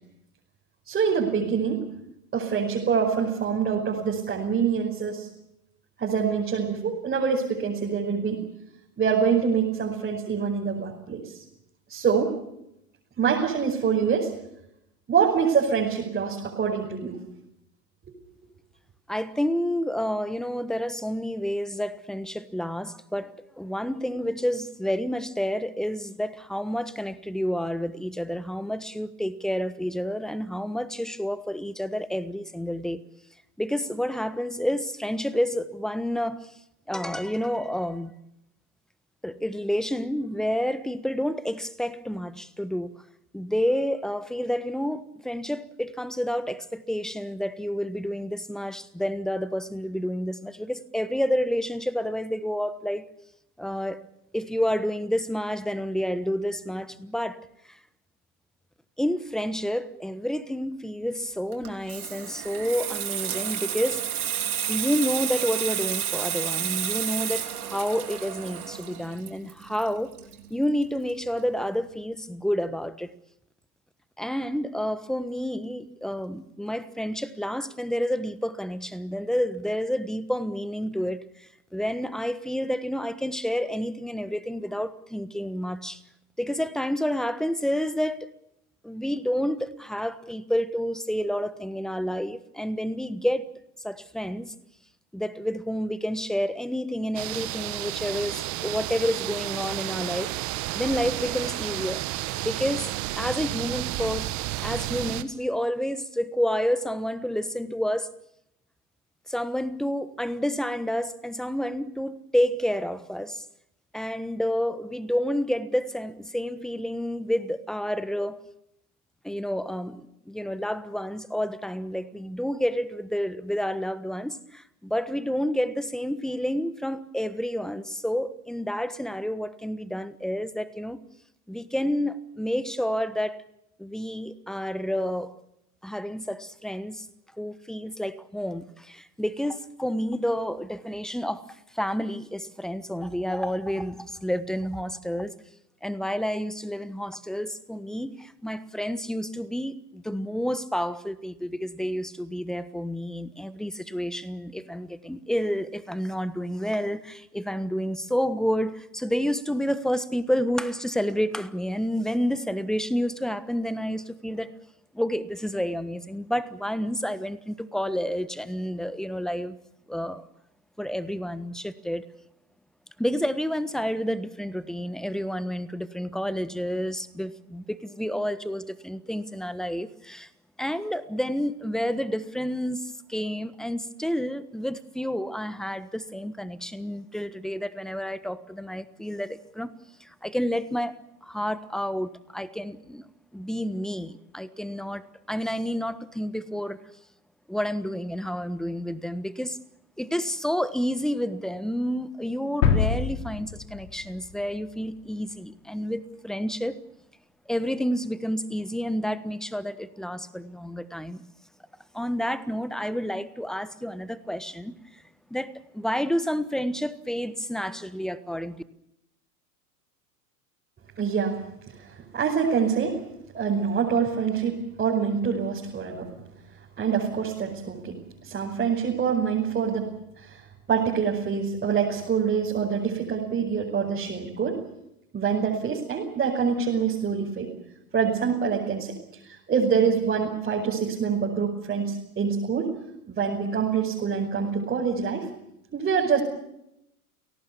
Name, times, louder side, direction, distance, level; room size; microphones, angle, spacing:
voice 1, 0.9-1.8 2.3-5.3 6.0-8.4 9.0-11.4 11.9-12.3 13.2-14.3 15.1-17.2 221.0-221.4 221.7-223.0 223.3-226.1 226.8-228.0 228.2-229.9 230.2-230.4 230.7-234.6 235.1-237.5 237.9-238.9 239.5-242.7 243.1-245.3 245.7-246.2, right 6 dB, 20° right, 5.3 m, -25 dB
voice 2, 19.1-33.0 33.6-36.5 36.9-38.2 39.2-42.9 43.3-53.0 53.6-54.0 54.3-57.4 57.7-57.8 59.0-64.0 64.7-70.1 70.5-73.1 74.2-86.0 86.4-88.3 88.8-93.5 93.8-94.5 95.1-100.3 100.7-102.0 102.4-104.3 104.6-108.1 109.3-113.4 113.9-118.4 119.2-131.0 131.5-133.4 133.8-135.3 135.8-137.1 137.4-141.4 141.7-145.3 145.8-164.5 164.9-169.6 169.9-170.2 170.8-172.0 173.0-180.3 180.6-189.7 190.0-191.0 191.2-193.0 193.3-196.8 197.5-199.6 200.0-206.8 207.5-211.2 211.9-214.7 215.3-218.6, equal, ahead, 1.2 m, -29 dB
Water tap faucet / Sink (filling or washing), 61.5-70.8 71.1-71.4, right 10 dB, 70° right, 3.0 m, -31 dB
sound 1, 97.1-105.2, right 18 dB, 40° right, 1.5 m, -32 dB
sound 2, 202.6-204.5, left 6 dB, 60° left, 3.6 m, -25 dB
30.0 x 18.0 x 7.0 m
figure-of-eight pair, 100°, 45 cm